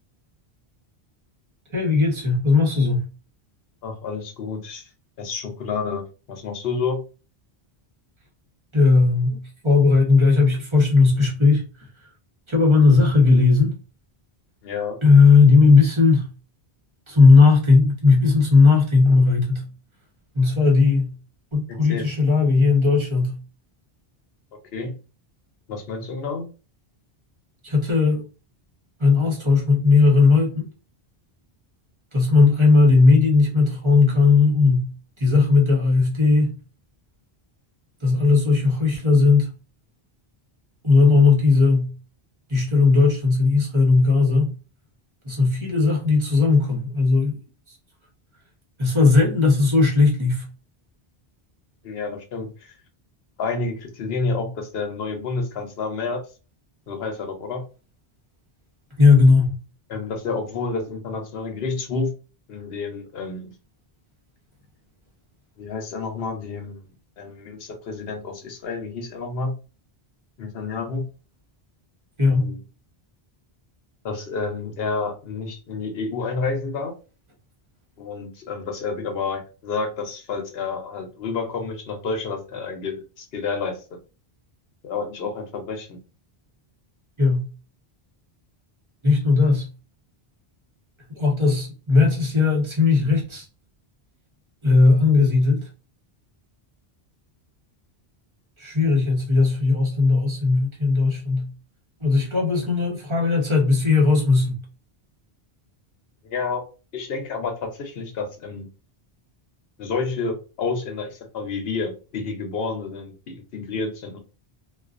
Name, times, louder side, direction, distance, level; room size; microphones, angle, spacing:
voice 1, 1.7-3.1 8.7-11.6 12.5-13.7 15.0-16.3 17.1-19.6 20.3-21.1 21.5-23.4 27.6-28.3 29.0-30.7 32.1-34.9 35.2-36.5 38.0-39.5 40.8-41.9 42.5-44.5 45.2-47.4 48.8-50.4 59.0-59.6 72.2-72.5 87.2-87.4 89.0-89.7 91.1-93.4 94.6-95.6 98.6-101.5 102.0-104.6, left 4 dB, 30° right, 0.9 m, -17 dB
voice 2, 3.8-4.9 5.2-7.0 14.6-15.0 21.7-22.1 24.7-25.0 25.7-26.5 51.8-52.7 53.4-56.2 56.9-57.6 59.9-62.1 62.5-63.5 65.6-66.9 67.2-69.6 70.4-71.1 72.3-72.6 74.0-76.9 78.0-84.0 84.8-86.0 106.2-106.6 106.9-108.7 109.8-114.2, left 4 dB, 70° left, 0.9 m, -29 dB
2.4 x 2.3 x 2.4 m
omnidirectional pair, 1.1 m